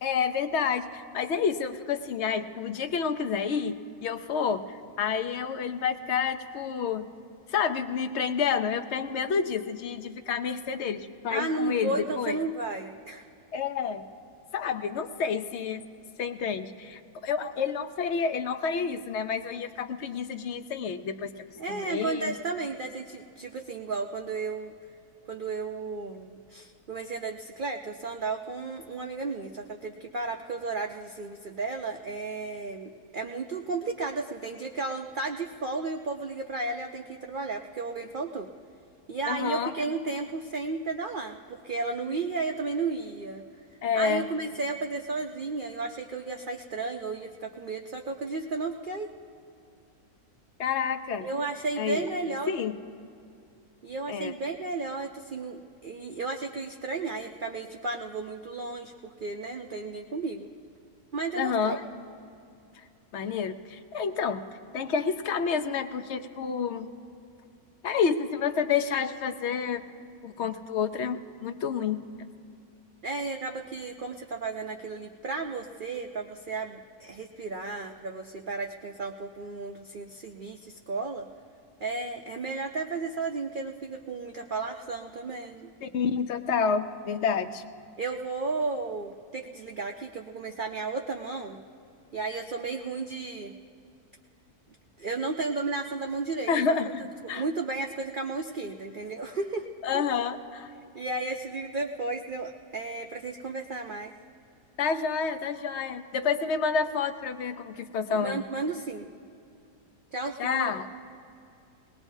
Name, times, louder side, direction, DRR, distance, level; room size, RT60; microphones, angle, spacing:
voice 1, 0.0-3.7 4.0-7.1 7.5-12.4 13.5-14.0 14.5-15.8 16.2-21.3 21.7-22.3 39.3-39.7 43.8-44.3 50.6-51.3 51.8-52.8 54.1-54.3 61.3-61.8 63.1-64.4 64.7-66.9 67.8-69.8 70.2-72.0 85.8-87.6 96.5-97.0 97.3-97.4 99.8-100.7 104.8-108.4 110.4-110.9, left 6 dB, 60° left, 10 dB, 0.8 m, -29 dB
voice 2, 11.3-13.2 21.6-24.7 25.3-38.5 39.1-43.4 43.9-49.1 51.2-52.5 53.8-60.5 61.1-61.8 73.0-81.3 81.8-85.7 88.0-91.6 92.1-93.5 95.0-96.5 97.2-99.7 99.9-100.0 100.9-104.1 108.2-109.1 110.1-110.7, right 3 dB, 60° right, 3 dB, 0.5 m, -33 dB
21.0 x 19.0 x 2.7 m, 2.6 s
omnidirectional pair, 1.6 m